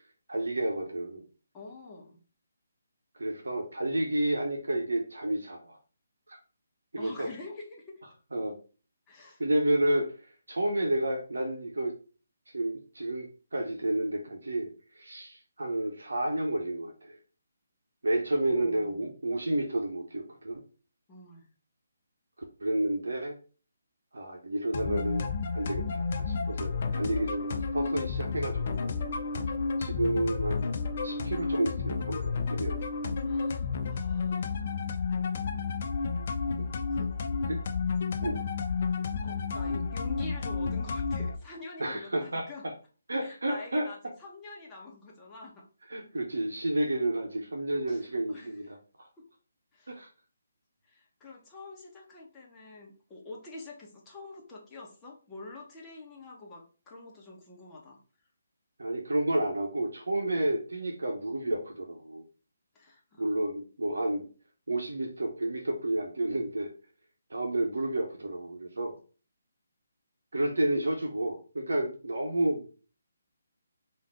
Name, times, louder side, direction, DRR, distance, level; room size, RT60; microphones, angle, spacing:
voice 1, 0.3-1.2 3.1-5.8 6.3-6.4 6.9-7.3 8.3-8.6 9.4-10.2 10.5-12.0 12.5-17.2 18.0-20.6 22.6-23.4 24.1-25.3 25.5-29.0 29.8-30.7 31.0-32.8 36.6-36.7 37.5-37.6 38.2-38.4 41.8-42.7 43.1-43.9 45.9-49.1 50.0-50.1 58.8-62.3 63.2-64.3 64.7-66.7 67.3-69.0 70.3-72.7, right 1 dB, 75° right, 2 dB, 0.8 m, -30 dB
voice 2, 1.5-2.2 7.0-8.0 9.1-9.4 18.4-19.1 21.1-21.5 33.2-34.6 36.9-37.1 39.2-42.6 43.2-45.6 47.9-48.6 49.2-49.3 49.7-50.1 50.8-58.0 62.7-63.3, left 3 dB, 15° left, -4 dB, 1.1 m, -46 dB
sound 1, 24.7-41.4, left 4 dB, 50° left, 0.5 m, -31 dB
3.6 x 2.6 x 3.6 m, 0.37 s
figure-of-eight pair, 150°, 0 cm